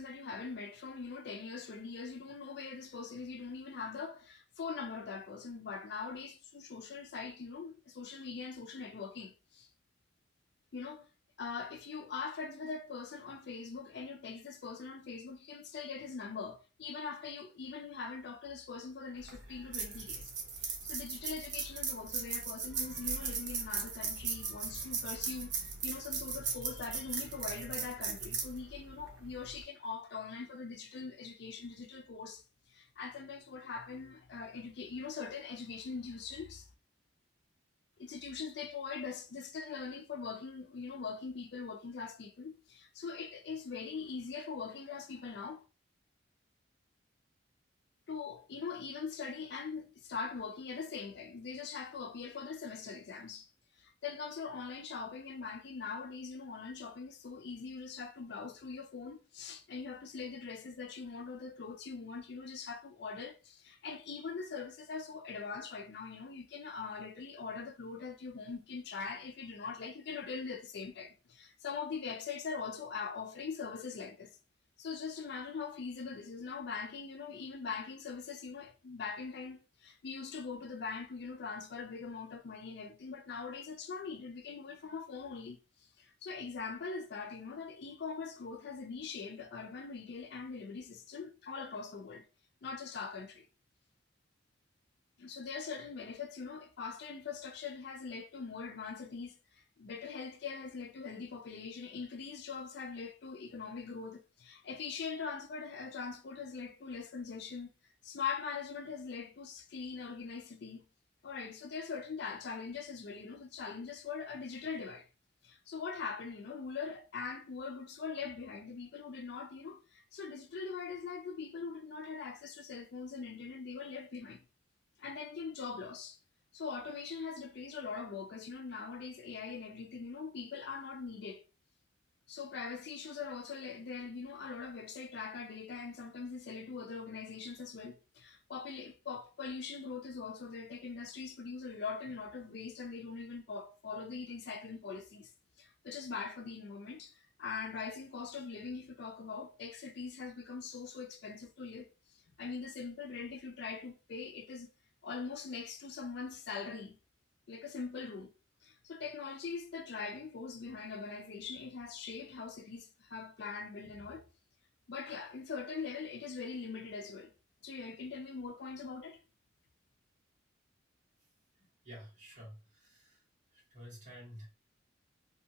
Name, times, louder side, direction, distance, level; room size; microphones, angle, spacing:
voice 1, 0.0-9.7 10.7-11.0 11.4-20.3 20.6-32.4 32.7-36.7 38.0-45.6 48.1-53.5 53.8-74.3 74.8-85.6 86.0-92.3 92.6-93.5 95.2-99.4 99.8-107.7 108.0-110.8 111.2-115.1 115.4-124.5 125.0-126.2 126.5-131.4 132.3-145.3 145.6-151.9 152.4-154.7 155.0-157.0 157.5-158.3 158.6-164.2 164.9-167.3 167.6-169.2, left 5 dB, 60° left, 0.4 m, -42 dB
sound 1, 19.2-29.6, right 5 dB, 65° right, 0.8 m, -38 dB
voice 2, 171.5-173.2 173.5-174.5, equal, 40° right, 1.4 m, -52 dB
2.6 x 2.4 x 2.8 m
head